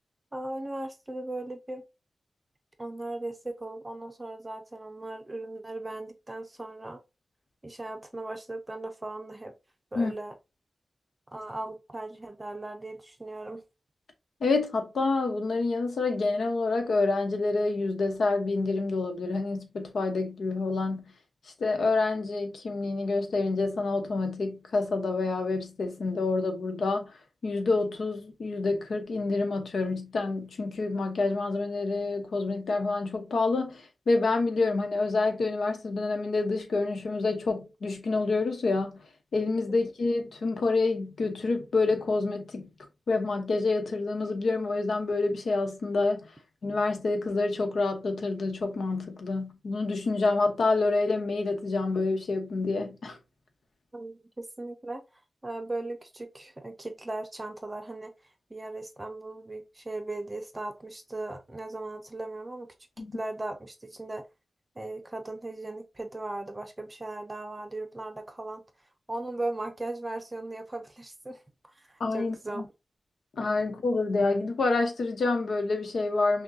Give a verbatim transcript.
Aa, üniversitede böyle bir onlara destek olup ondan sonra zaten onlar ürünleri beğendikten sonra iş hayatına başladıklarında falan da hep Hı. böyle a- alıp tercih ederler diye düşünüyorum. Evet, hatta bunların yanı sıra genel olarak öğrencilere yüzdesel bir indirim de olabilir. Hani Spotify'daki gibi olan işte öğrenci kimliğini gösterince sana otomatik kasada veya web sitesinde orada burada yüzde otuz, yüzde kırk indirim atıyorum cidden. Çünkü makyaj malzemeleri, kozmetikler falan çok pahalı ve ben biliyorum hani özellikle üniversite döneminde dış görünüşümüze çok düşkün oluyoruz ya. Elimizdeki tüm parayı götürüp böyle kozmetik ve makyaja yatırdığımızı biliyorum. O yüzden böyle bir şey aslında üniversitede kızları çok rahatlatırdı. Çok mantıklı. Bunu düşüneceğim. Hatta L'Oreal'e mail atacağım böyle bir şey yapın diye. Hmm, kesinlikle. Ee, böyle küçük e, kitler, çantalar hani bir ara İstanbul Büyükşehir Belediyesi dağıtmıştı. Ne zaman hatırlamıyorum ama küçük kitler dağıtmıştı. İçinde e, kadın hijyenik pedi vardı. Başka bir şeyler daha vardı yurtlarda kalan. Onun böyle makyaj versiyonunu yapabilirsin. Çok Aynen. güzel. Harika olurdu ya. Gidip araştıracağım böyle bir şey var mı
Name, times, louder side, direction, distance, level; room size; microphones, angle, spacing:
voice 1, 0.3-1.8 2.8-7.0 7.6-9.5 9.9-10.3 11.3-13.6 53.9-55.0 55.4-58.1 58.5-62.7 63.0-64.2 64.8-68.6 69.1-72.6, right 2 dB, 20° right, 0.5 m, -38 dB
voice 2, 14.4-21.1 21.6-27.1 27.4-39.0 39.3-42.7 43.1-46.3 46.6-53.2 63.0-63.2 72.0-72.6 73.4-76.4, left 3 dB, 85° left, 0.9 m, -28 dB
6.1 x 2.3 x 2.6 m
wide cardioid pair, 135°, 0 cm